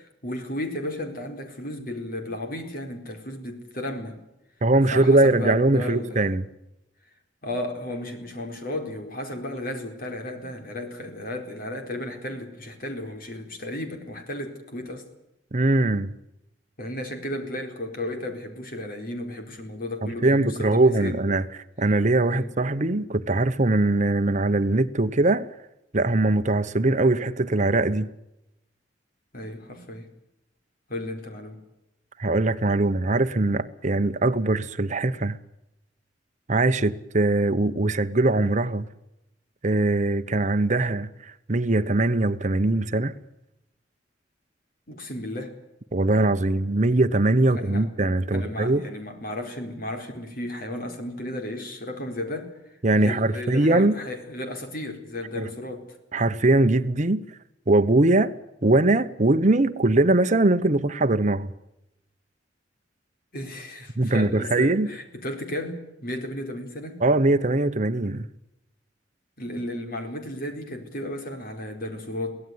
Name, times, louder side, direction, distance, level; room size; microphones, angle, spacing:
voice 1, 0.0-4.2 4.9-6.3 7.4-15.0 16.8-21.2 22.3-22.5 29.3-30.1 30.9-31.6 44.9-45.6 47.5-47.9 48.3-52.5 53.0-55.9 63.3-67.0 69.4-72.3, left 1 dB, 50° left, 4.4 m, -34 dB
voice 2, 4.6-6.4 15.5-16.1 20.0-21.4 21.8-25.5 25.9-28.1 32.2-35.4 36.5-38.9 39.6-43.1 45.9-48.8 52.8-54.0 55.4-55.5 56.1-57.2 57.7-58.3 58.6-61.5 64.0-64.9 67.0-68.2, right 2 dB, 40° right, 0.9 m, -21 dB
23.5 x 17.0 x 9.5 m
head